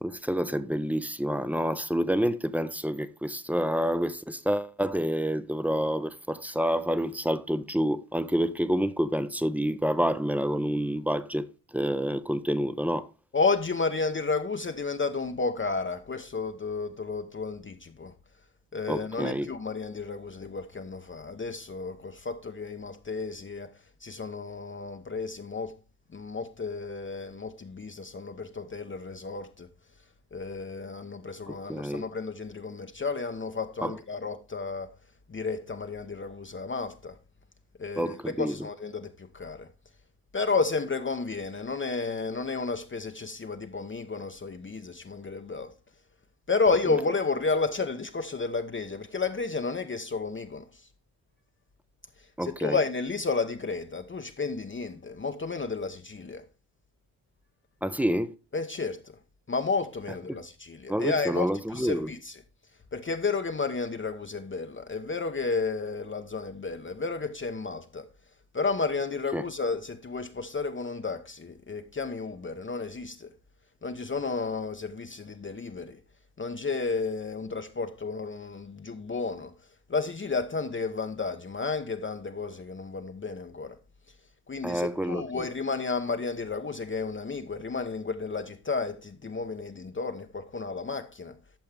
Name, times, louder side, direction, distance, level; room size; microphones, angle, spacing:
voice 1, 0.0-13.1 18.9-19.5 31.5-32.1 33.8-33.9 38.0-38.5 52.4-52.8 57.8-58.3 60.3-60.4 60.9-62.1 69.3-69.4 84.6-85.2, equal, 5° right, 0.8 m, -28 dB
voice 2, 13.3-18.1 18.7-23.7 24.0-25.8 26.1-29.7 30.3-34.9 35.3-37.2 37.8-39.7 40.3-45.7 46.5-50.9 52.4-56.4 58.5-59.2 59.5-62.3 62.9-68.1 68.5-73.3 73.8-76.0 76.4-79.5 79.9-83.8 84.5-91.4, left 4 dB, 25° left, 1.0 m, -32 dB
12.0 x 6.9 x 3.4 m
hypercardioid pair, 45°, 50 cm